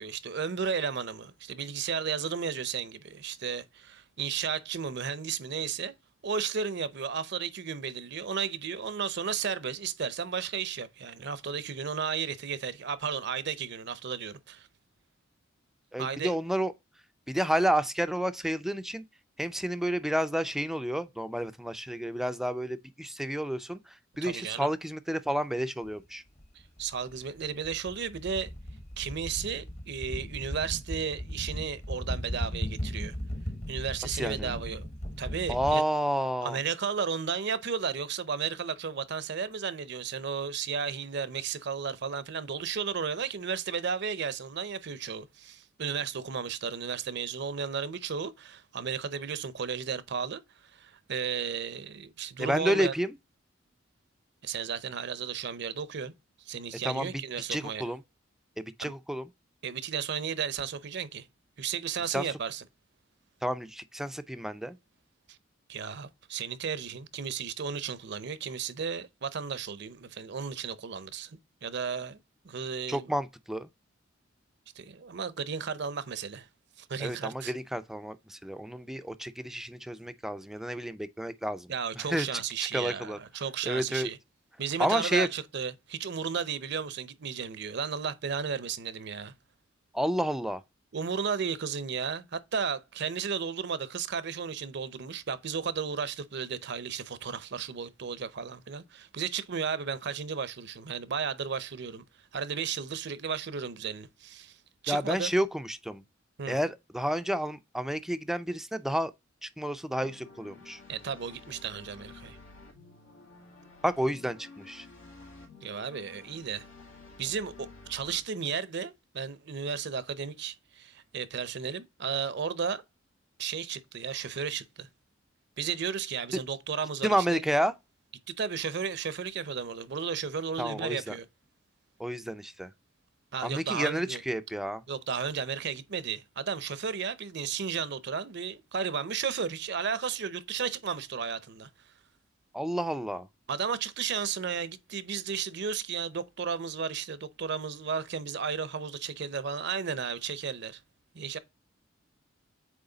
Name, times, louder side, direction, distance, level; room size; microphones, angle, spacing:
voice 1, 0.0-5.9 6.2-14.7 16.0-16.3 24.2-24.7 26.8-28.5 29.0-33.1 33.7-34.9 35.2-35.8 36.4-50.4 50.7-52.9 54.4-56.1 56.5-57.9 58.8-58.9 59.6-61.3 61.6-62.6 65.3-65.4 65.7-72.2 72.4-73.1 74.8-76.5 76.8-77.5 81.7-84.2 84.6-89.3 90.9-102.0 102.3-104.6 104.8-105.3 106.4-106.6 110.9-112.4 115.6-116.6 117.2-122.8 123.4-124.9 125.6-127.4 128.3-131.3 133.3-134.2 134.9-141.7 143.5-150.8 151.1-151.4, right 6 dB, 60° right, 0.6 m, -34 dB
voice 2, 15.9-16.7 17.3-19.0 19.4-23.8 24.2-26.2 34.1-34.5 35.5-36.6 52.4-53.1 56.8-57.1 57.5-58.0 58.6-59.3 62.1-62.3 63.4-64.8 72.9-73.7 77.0-81.7 82.0-82.4 82.7-83.2 83.7-84.1 84.8-85.3 89.9-90.6 104.9-106.0 106.5-109.1 109.4-110.8 113.8-114.9 127.0-127.7 130.6-131.1 132.0-132.7 133.4-134.8 142.5-143.3, equal, ahead, 0.4 m, -30 dB
sound 1, 25.9-26.0 26.4-35.8, equal, 35° left, 1.1 m, -37 dB
sound 2, 110.0-118.2, left 3 dB, 85° left, 2.1 m, -51 dB
8.1 x 3.1 x 3.8 m
head